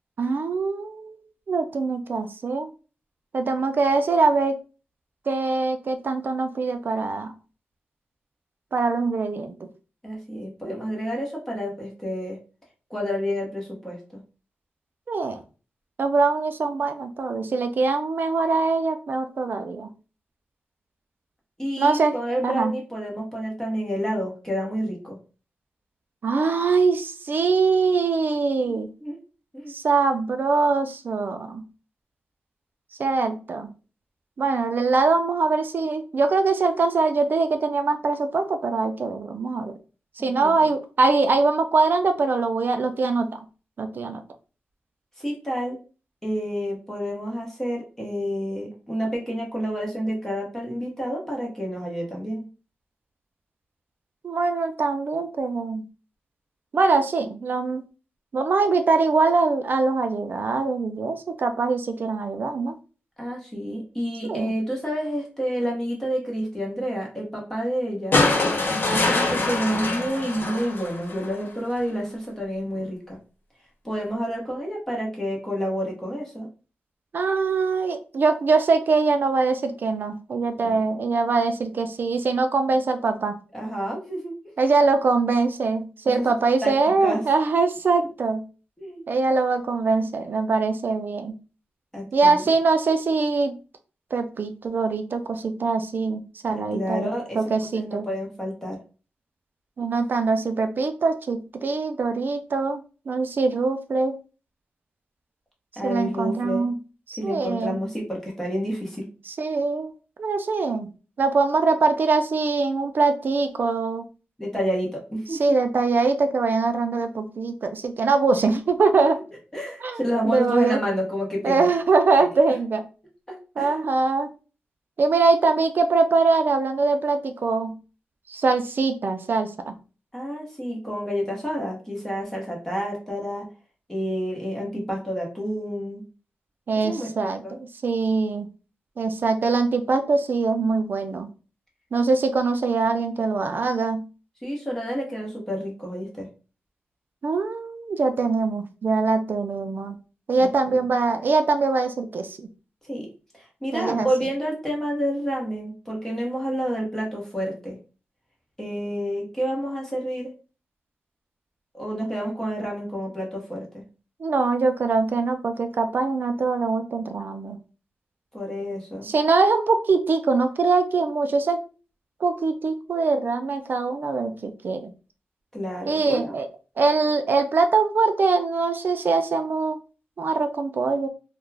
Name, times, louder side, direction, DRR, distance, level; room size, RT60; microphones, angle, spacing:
voice 1, 0.2-1.2 1.5-2.7 3.3-4.6 5.3-7.3 8.7-9.6 15.1-15.4 16.0-19.9 21.8-22.1 22.4-22.7 26.2-28.9 29.7-31.6 33.0-33.7 34.4-39.7 40.2-43.4 43.8-44.2 54.2-55.8 56.7-57.8 58.3-62.8 64.3-64.5 77.1-83.4 84.6-88.4 89.1-91.3 92.1-93.6 94.1-97.1 97.3-98.1 99.8-102.8 103.1-104.1 105.8-106.7 107.1-107.8 109.3-109.9 110.2-110.9 111.2-114.0 115.3-119.2 119.8-120.0 120.2-120.8 121.4-122.8 123.6-124.3 125.0-127.8 128.3-129.7 136.7-138.5 139.0-141.3 141.9-144.1 147.2-150.0 150.3-152.5 153.7-154.1 164.2-167.6 169.0-171.6 172.2-174.9 175.9-176.5 176.8-179.8 180.2-181.1, right 4 dB, 60° right, 8 dB, 0.4 m, -23 dB
voice 2, 10.0-12.4 12.9-14.2 21.6-25.2 28.6-28.7 29.0-29.2 29.5-29.7 40.2-40.7 45.2-45.8 46.2-52.5 63.2-68.2 68.9-73.2 73.8-76.5 80.6-80.9 83.5-84.3 86.2-86.3 86.6-87.2 88.8-89.0 91.9-92.5 96.5-98.8 105.8-106.6 107.2-109.1 114.4-115.6 119.5-121.6 123.3-123.8 130.1-133.4 133.9-136.0 136.8-137.6 144.4-146.3 150.4-150.8 152.8-153.1 153.3-157.8 158.6-160.3 161.7-163.8 168.3-169.1 175.5-176.3, equal, 10° left, -2 dB, 0.8 m, -29 dB
sound 1, 68.1-71.4 72.8-72.9, left 2 dB, 60° left, 0.6 m, -24 dB
2.3 x 2.2 x 3.2 m, 0.35 s
wide cardioid pair, 85°, 4 cm